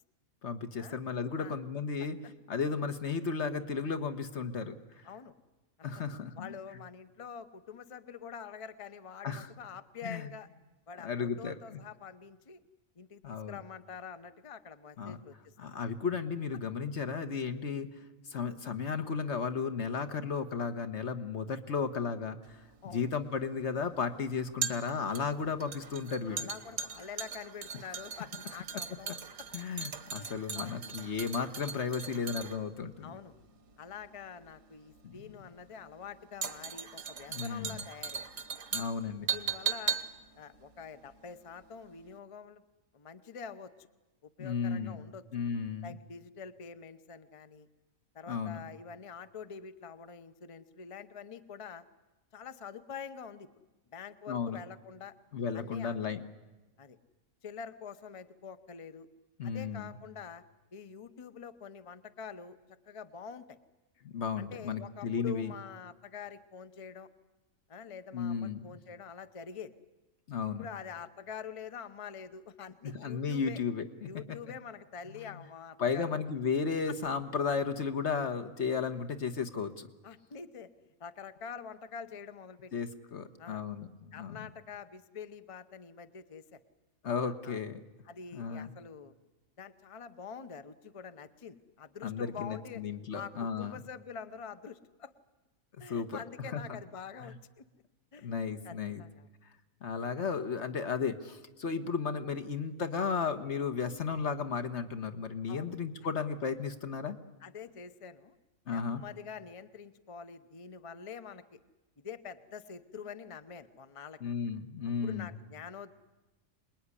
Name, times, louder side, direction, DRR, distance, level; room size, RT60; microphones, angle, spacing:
voice 1, 0.4-2.2 2.5-4.7 5.8-6.5 9.2-9.5 10.0-10.3 11.0-11.8 13.2-13.6 15.0-15.2 15.6-17.9 18.3-26.5 29.1-29.2 29.5-33.1 35.0-35.3 37.3-37.8 38.7-39.3 44.4-45.0 45.3-46.0 48.3-48.6 54.3-54.6 55.3-56.2 59.4-59.9 64.0-65.5 68.1-68.6 70.3-70.7 72.9-74.1 75.8-79.9 82.7-84.5 87.0-87.8 88.3-88.7 92.0-93.8 95.9-96.2 96.5-96.6 97.2-97.3 98.2-99.0 99.8-107.2 108.7-109.0 114.2-115.3, left 5 dB, 55° left, 10 dB, 1.6 m, -34 dB
voice 2, 2.0-2.3 5.0-5.3 5.8-5.9 6.4-10.5 10.9-12.6 13.0-15.7 22.8-23.1 26.3-29.2 30.2-30.9 33.0-33.3 33.8-38.2 39.3-40.0 40.4-42.6 42.9-43.9 44.2-45.3 45.8-47.7 48.1-51.8 52.3-53.5 53.9-55.1 55.5-56.0 56.8-57.0 57.4-59.1 59.4-60.4 60.7-62.6 62.9-63.6 64.4-67.1 67.7-69.7 70.4-73.6 74.0-76.2 76.9-77.0 80.0-80.7 81.0-82.7 83.4-83.7 84.1-86.6 87.2-87.6 88.0-89.1 89.6-92.8 93.1-95.1 95.8-97.6 98.1-98.3 98.6-99.3 99.9-100.2 105.5-105.7 107.4-108.4 108.7-111.6 112.0-114.2 115.0-115.9, left 6 dB, 30° left, 12 dB, 0.8 m, -46 dB
sound 1, 22.5-41.7 42.0-42.1, right 6 dB, 70° right, 1.6 m, -39 dB
26.0 x 21.0 x 9.9 m, 1.1 s
omnidirectional pair, 1.4 m